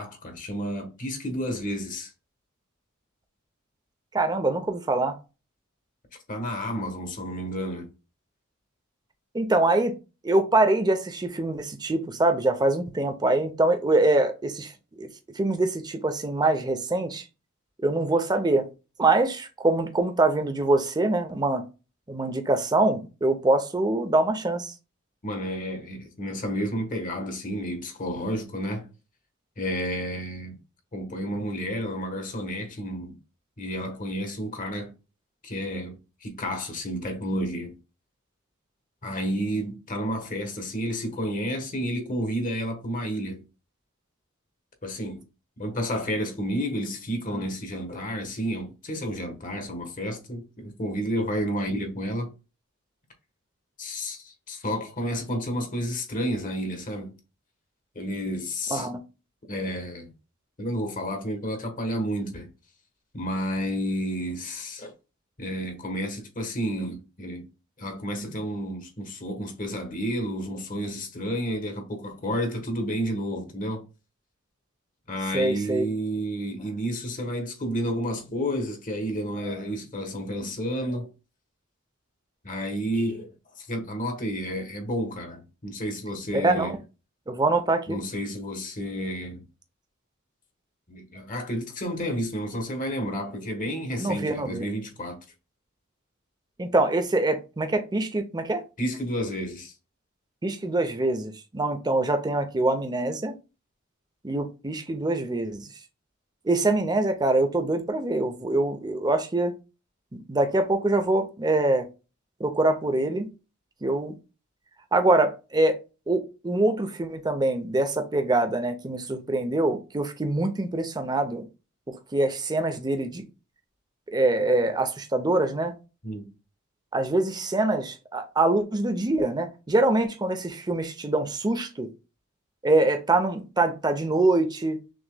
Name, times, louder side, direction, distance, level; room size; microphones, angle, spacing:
voice 1, 0.0-2.1 6.3-7.9 25.2-28.9 29.6-30.6 30.9-33.2 33.6-34.9 35.4-37.8 39.0-43.4 44.8-45.2 45.6-52.3 53.8-57.1 57.9-58.9 59.5-60.1 60.6-62.5 63.1-64.9 65.4-67.5 67.8-73.8 75.1-81.1 82.4-86.8 87.9-89.4 90.9-95.2 98.8-99.7 126.0-126.3, equal, 40° left, 1.2 m, -31 dB
voice 2, 4.1-5.1 9.3-9.9 10.2-14.7 15.0-15.1 15.4-17.2 17.8-18.6 19.0-21.6 22.1-24.7 58.7-59.0 75.3-75.9 86.3-86.7 87.3-88.0 94.0-94.7 96.6-98.6 100.4-103.3 104.2-105.7 106.4-109.5 110.1-111.8 112.4-113.3 113.8-114.1 114.9-115.8 116.1-121.5 121.9-123.2 124.1-125.7 126.9-131.9 132.6-134.8, right 2 dB, 20° right, 0.6 m, -24 dB
6.1 x 3.0 x 2.2 m
head